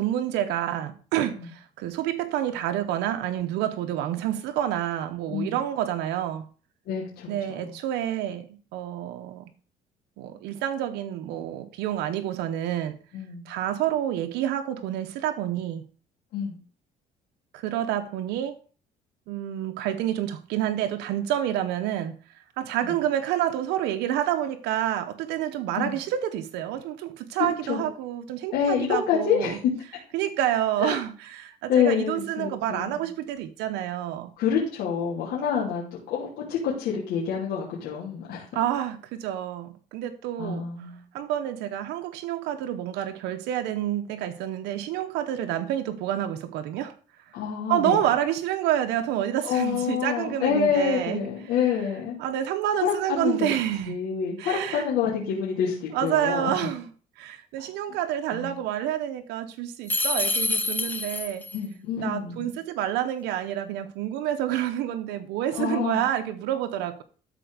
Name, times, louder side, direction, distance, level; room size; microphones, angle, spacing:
voice 1, 0.0-6.5 7.3-9.5 10.2-13.0 13.5-15.9 17.5-18.6 19.3-22.2 22.6-29.6 30.1-34.3 38.5-46.9 47.3-47.4 47.7-51.2 51.7-51.8 52.2-54.0 54.4-54.9 55.9-56.9 57.2-61.5 62.0-67.0, right 11 dB, 90° right, 0.8 m, -28 dB
voice 2, 6.9-7.7 13.1-13.4 16.3-16.5 22.8-22.9 25.7-25.9 27.7-27.8 28.5-29.6 30.8-31.0 31.7-32.1 32.4-33.0 34.4-38.5 40.4-41.0 47.3-48.0 49.4-52.2 52.8-53.4 53.9-56.6 58.3-58.5 61.5-62.5 65.5-66.0, left 7 dB, 85° left, 2.9 m, -27 dB
sound 1, 59.9-61.6, left 2 dB, 10° left, 1.5 m, -27 dB
12.5 x 4.4 x 6.5 m
cardioid pair, 110°, 17 cm